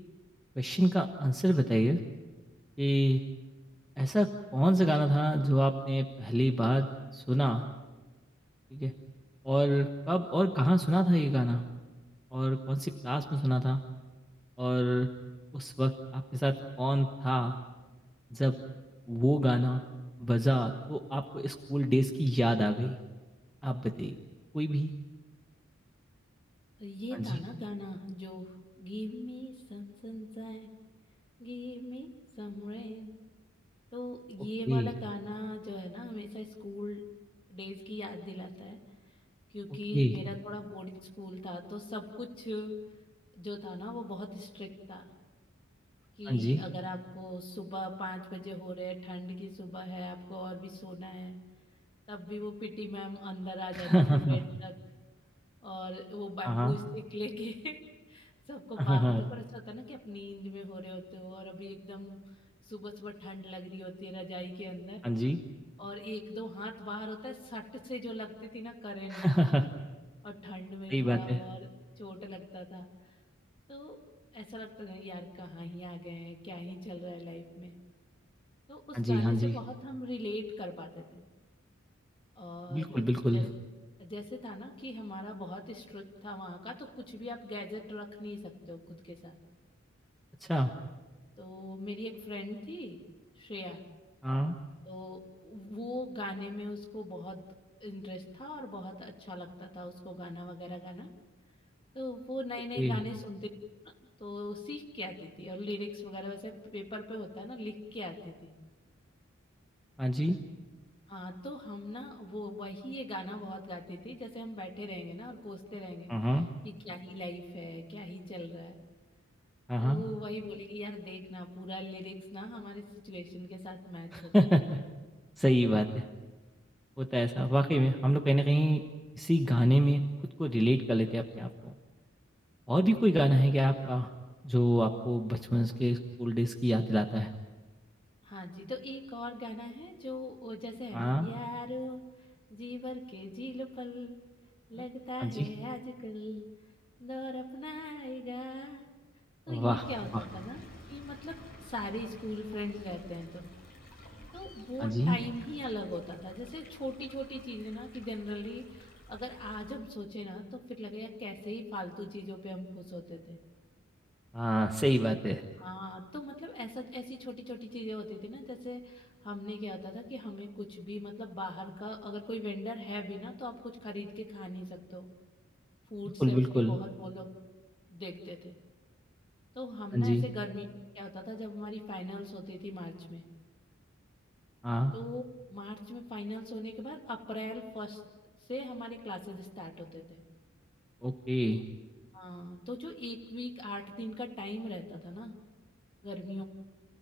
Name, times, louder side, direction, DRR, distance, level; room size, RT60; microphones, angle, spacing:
voice 1, 0.6-2.0 2.8-3.2 4.0-6.9 7.1-7.6 8.7-8.9 9.4-11.6 12.3-13.8 14.6-15.1 15.5-17.6 18.3-18.6 19.1-19.8 20.2-23.0 23.6-24.2 24.5-24.9 27.1-27.4 34.7-34.9 39.9-40.2 46.3-46.6 53.7-54.4 56.4-56.8 58.8-59.2 65.0-65.4 69.1-69.7 70.9-71.4 78.9-79.6 82.7-83.5 90.5-90.7 94.2-94.5 102.8-103.0 110.0-110.4 116.1-116.5 119.7-120.0 124.1-124.8 125.4-126.0 127.0-128.8 129.1-130.0 130.4-131.7 132.7-134.1 134.4-137.3 140.9-141.3 145.2-145.5 149.5-149.8 150.1-150.2 154.8-155.2 164.3-165.4 176.2-176.8 179.9-180.3 184.6-184.9 191.0-191.6, equal, ahead, 3 dB, 1.2 m, -27 dB
voice 2, 26.8-30.7 31.4-32.1 32.4-33.1 33.9-37.0 37.5-38.8 39.5-42.8 43.4-45.1 46.2-51.4 52.1-54.7 55.6-57.8 58.1-62.2 62.7-65.0 65.8-69.2 70.2-71.7 72.0-72.9 73.7-74.0 74.3-77.7 78.7-81.2 82.4-83.0 83.3-83.4 84.0-89.4 91.4-93.0 93.4-93.8 94.8-97.4 97.8-101.1 101.9-103.5 104.2-108.5 111.1-118.8 119.8-124.6 138.2-142.0 142.5-144.2 144.7-146.5 147.0-148.8 149.5-150.6 150.9-153.5 154.3-163.4 165.6-175.1 175.9-177.3 177.9-178.5 179.5-180.6 180.9-183.2 184.9-185.2 185.5-188.0 188.5-190.2 192.1-195.3 196.0-196.4, left 1 dB, 25° left, 3 dB, 2.9 m, -41 dB
sound 1, 149.8-159.8, left 1 dB, 50° left, 4.6 m, -52 dB
29.0 x 17.5 x 9.3 m, 1.2 s
head